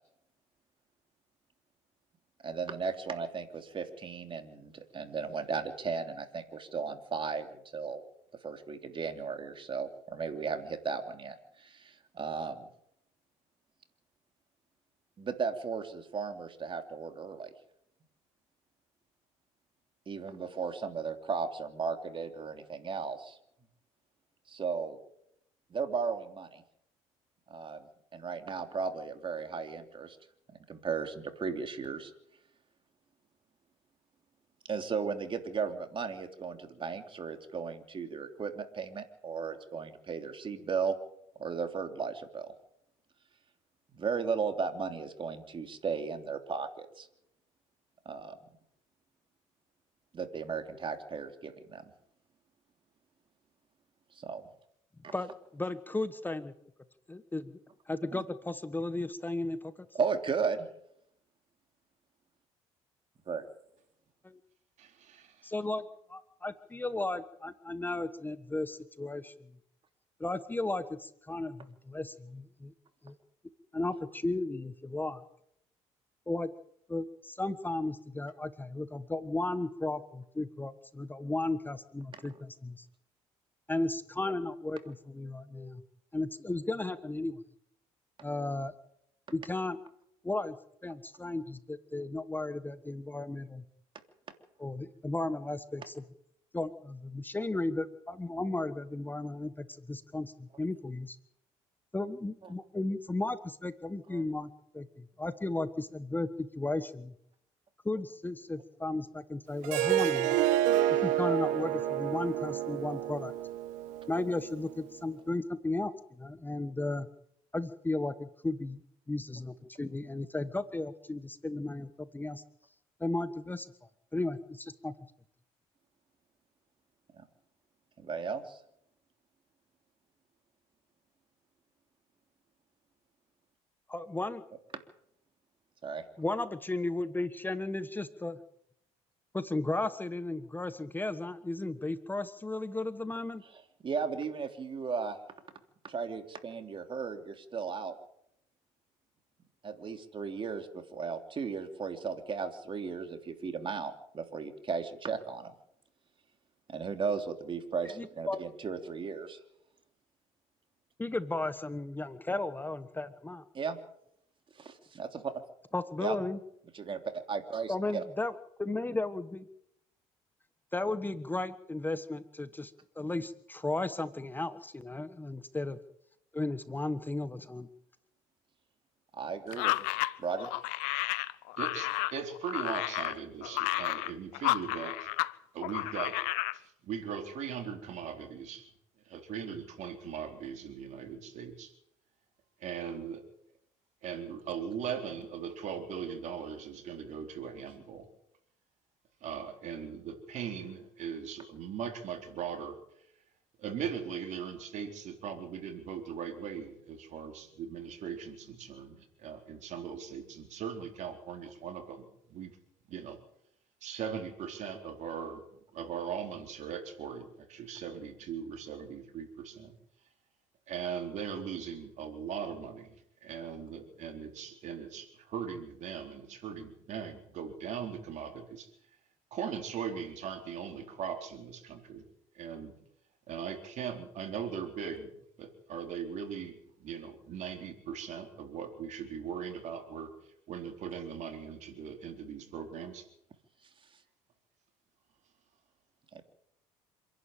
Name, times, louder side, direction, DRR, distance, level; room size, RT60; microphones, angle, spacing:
voice 1, 2.4-7.5 7.7-8.0 8.4-12.7 15.2-17.5 20.1-23.4 24.5-25.0 25.7-26.6 27.5-30.2 30.7-32.1 34.7-41.0 41.4-42.5 43.9-47.1 48.0-48.4 50.1-51.8 54.1-54.5 55.0-55.1 58.1-58.2 59.9-60.7 63.3-63.4 104.1-104.2 127.1-127.2 128.0-128.6 135.8-136.0 143.8-145.2 145.8-147.9 149.6-155.5 156.7-159.4 163.5-163.8 164.6-165.3 166.0-166.1 166.7-167.0 167.3-168.0 179.1-179.7 180.2-180.5 246.1-246.2, right 5 dB, 40° right, 7 dB, 3.2 m, -35 dB
voice 2, 55.1-56.5 57.1-57.6 57.9-59.7 64.2-64.4 65.4-65.8 66.1-69.3 70.2-72.7 73.0-73.1 73.7-75.2 76.3-76.5 76.9-82.8 83.7-85.8 86.1-87.4 88.2-88.7 89.3-89.8 90.2-90.6 90.8-93.6 94.6-96.0 96.5-101.2 101.9-107.1 107.8-110.4 111.0-113.3 114.1-117.1 117.5-118.8 119.1-122.4 123.0-123.7 124.1-124.9 133.9-134.4 136.2-138.4 139.3-143.4 158.0-158.4 161.0-163.4 165.7-166.4 167.7-169.5 170.7-175.8 176.3-177.7, left 2 dB, 15° left, 12 dB, 1.3 m, -35 dB
voice 3, 64.8-65.5 181.6-185.1 185.5-186.2 186.5-188.7 189.1-191.7 192.6-193.2 194.0-198.1 199.2-202.8 203.6-212.5 212.9-213.2 213.8-215.4 215.7-219.7 220.7-223.0 223.2-228.7 229.3-232.0 232.3-232.7 233.3-235.1 235.4-240.1 240.5-243.1, right 7 dB, 65° right, 5 dB, 4.0 m, -39 dB
Harp, 109.6-114.8, right 12 dB, 85° right, 1.2 m, -29 dB
sound 1, 179.5-185.3 185.6-186.6, left 21 dB, 90° left, 0.7 m, -32 dB
27.0 x 11.5 x 9.0 m, 0.75 s
supercardioid pair, 80°, 13 cm